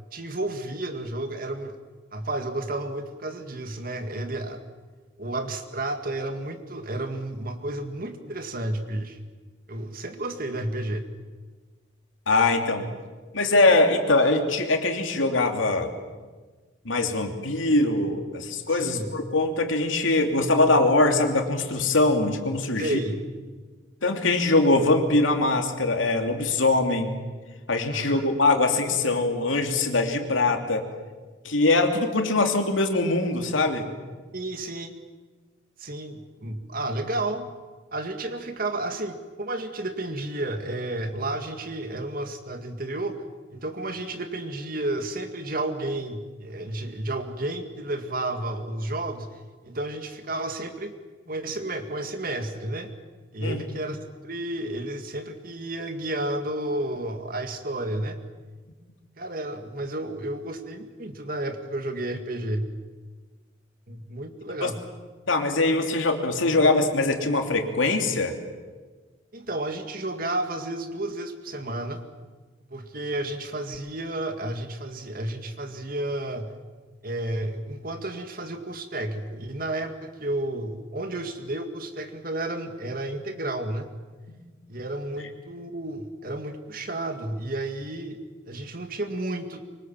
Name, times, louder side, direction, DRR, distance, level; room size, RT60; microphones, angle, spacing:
voice 1, 0.1-1.8 2.1-4.6 5.2-9.2 9.7-11.0 18.7-19.1 22.8-23.2 27.9-28.2 34.3-34.9 35.8-37.5 37.9-43.2 43.5-49.4 49.6-50.9 51.3-52.9 53.3-54.0 54.2-58.2 59.2-62.7 63.9-64.8 69.3-72.0 72.7-76.5 77.0-83.9 84.7-88.2 88.5-89.6, right 1 dB, 45° right, 7 dB, 2.2 m, -31 dB
voice 2, 12.3-12.8 13.3-15.9 16.8-23.0 24.0-27.1 27.7-30.8 31.4-33.9 53.4-53.7 64.6-64.7 65.3-68.3 84.3-84.4, left 2 dB, 90° left, 4 dB, 3.0 m, -22 dB
24.5 x 24.0 x 7.5 m, 1.4 s
head